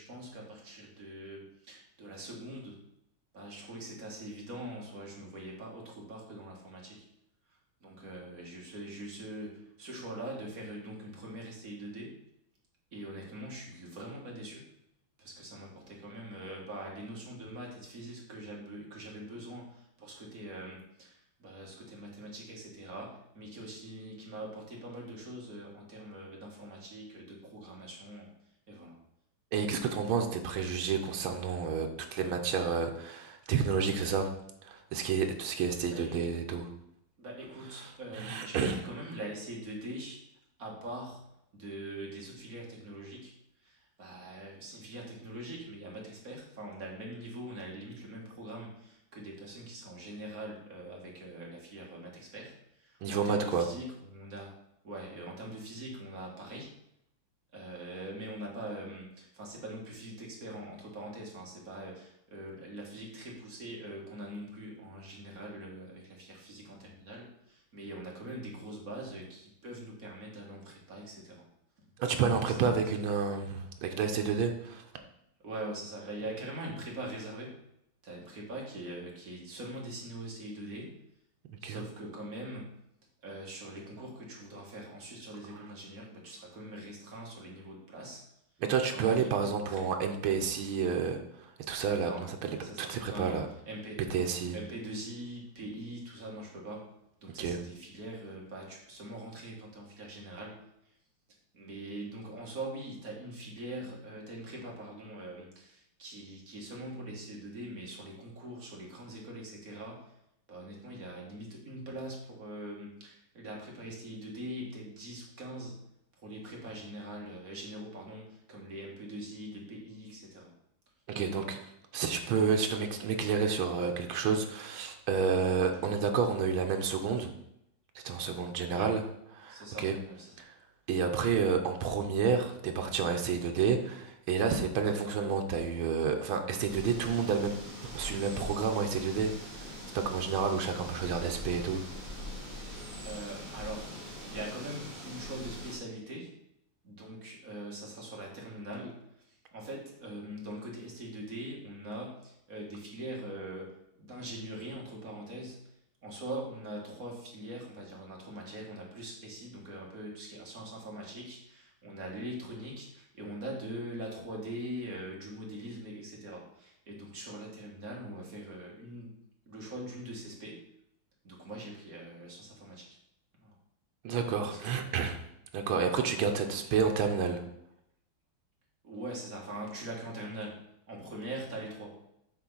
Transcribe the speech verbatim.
Je pense qu'à partir de, de la seconde, bah, je trouvais que c'était assez évident, en soi, je ne me voyais pas autre part que dans l'informatique. Donc euh, j'ai eu ce, j'ai eu ce, ce choix-là de faire donc une première S T I deux D. Et honnêtement, je suis vraiment pas déçu. Parce que ça m'apportait quand même euh, bah, les notions de maths et de physique que j'avais, que j'avais besoin pour ce côté, euh, bah, ce côté mathématique, et cetera. Mais qui, aussi, qui m'a apporté pas mal de choses euh, en termes d'informatique, de programmation, et voilà. Et qu'est-ce que tu en penses des préjugés concernant euh, toutes les matières euh, technologiques, c'est ça? Est-ce qu'il y a tout ce qui est S T I deux D et tout? Bah écoute, euh, je dirais quand même la S T I deux D, à part de, des autres filières technologiques, bah, c'est une filière technologique, mais il y a maths expert. Enfin, on a le même niveau, on a limite le même programme que des personnes qui sont en général euh, avec euh, la filière euh, maths expert. En Niveau termes maths, de quoi. physique, on a, ouais, euh, en termes de physique, on a pareil, euh, mais on n'a pas, euh, enfin, c'est pas non plus physique expert en- entre parenthèses. Enfin, c'est pas euh, euh, la physique très poussée euh, qu'on a non plus en général euh, avec la filière physique en terminale, mais on a quand même des grosses bases euh, qui peuvent nous permettre d'aller en prépa, et cetera. Ah, tu peux aller en prépa C'est avec une euh, avec la S T I deux D? Ouais, ouais, c'est ça. Bah, il y a carrément une prépa réservée. Tu as une prépa qui est, euh, qui est seulement destinée au S T I deux D, Ok. sauf que quand même, euh, sur les concours que tu voudras faire ensuite sur les écoles d'ingénieurs, bah, tu seras quand même restreint sur les niveaux de place. Mais toi, tu peux aller par exemple en N P S I euh, et tout ça, là, comment ça Non, s'appelle les- c'est toutes ça. ces Non, prépas non, là? M P, P T S I. M P deux I, P I, tout ça, non, je peux pas. Donc Ok. ça, c'est des filières, euh, bah, tu peux seulement rentrer quand tu es en filière générale. Mais donc en soi, oui, tu as une filière, euh, tu as une prépa, pardon, euh, qui, qui est seulement pour les C deux D, mais sur les concours, sur les grandes écoles, et cetera, bah, honnêtement, il y a limite une place pour euh, la prépa S T I deux D et peut-être dix ou quinze pour les prépas générales, euh, généraux, pardon, comme les M P deux I, les P I, et cetera. Ok, donc si je peux, si je peux m'ex- m'éclairer sur euh, quelque chose, euh, on est d'accord, on a eu la même seconde, c'était en seconde Ouais, générale, c'est ça, ok. c'est comme ça. Et après, euh, en première, t'es parti en S T I deux D, et là, c'est pas le même fonctionnement. T'as eu, euh, enfin, S T I deux D, tout le monde a le même, suit le même programme en S T I deux D. C'est pas comme en général où chacun peut choisir d'S P et tout. Euh, alors, il y a quand même une choix de spécialité, donc euh, ça sera sur la terminale. En fait, euh, dans le côté S T I deux D, on a euh, des filières euh, d'ingénierie, entre parenthèses. En soi, on a trois filières, on va dire, on a trois matières. On a plus S I, donc euh, un peu tout ce qui est sciences informatiques, on a l'électronique et on a de la trois D, euh, du modélisme, et cetera. Et donc sur la terminale, on va faire euh, une- le choix d'une de ces S P. Donc moi, j'ai pris euh, sciences informatiques. Voilà. D'accord, d'accord. Et après, tu gardes cette S P en terminale. Ouais, c'est ça. Enfin, tu l'as qu'en terminale. En première, t'as les trois.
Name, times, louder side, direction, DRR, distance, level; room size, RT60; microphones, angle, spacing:
voice 1, 0.0-2.8 3.3-7.1 7.8-12.2 12.9-14.6 15.2-28.3 28.7-29.0 35.6-36.2 37.2-40.2 40.6-41.3 41.5-43.3 43.6-54.5 54.8-56.7 57.5-71.5 72.1-72.6 75.4-77.6 78.0-81.0 81.6-82.8 83.2-88.2 88.9-89.3 89.6-89.8 92.0-93.4 93.7-94.0 94.5-96.8 97.2-100.6 101.5-110.1 110.5-115.8 116.2-120.5 121.1-121.5 125.7-126.0 128.6-128.9 129.5-130.4 134.9-135.2 143.0-144.0 144.3-146.3 146.8-155.6 156.0-169.1 169.5-170.6 171.2-172.9 173.4-173.5 174.2-175.0 178.8-180.6 180.9-181.9, right 1 dB, 45° right, -2 dB, 2.0 m, -43 dB
voice 2, 29.5-34.3 34.6-36.7 38.1-38.8 53.0-53.7 72.0-74.8 81.6-81.8 88.6-93.5 94.1-94.6 97.4-97.6 121.1-121.6 121.9-127.3 128.0-129.0 129.4-130.0 130.4-130.5 130.9-137.6 137.9-141.8 174.0-175.2 175.5-177.4, right 6 dB, 85° right, 4 dB, 1.7 m, -30 dB
sound 1, 136.7-145.8, left 1 dB, 30° right, 1.5 m, -43 dB
7.4 x 3.7 x 5.5 m, 0.79 s
omnidirectional pair, 2.2 m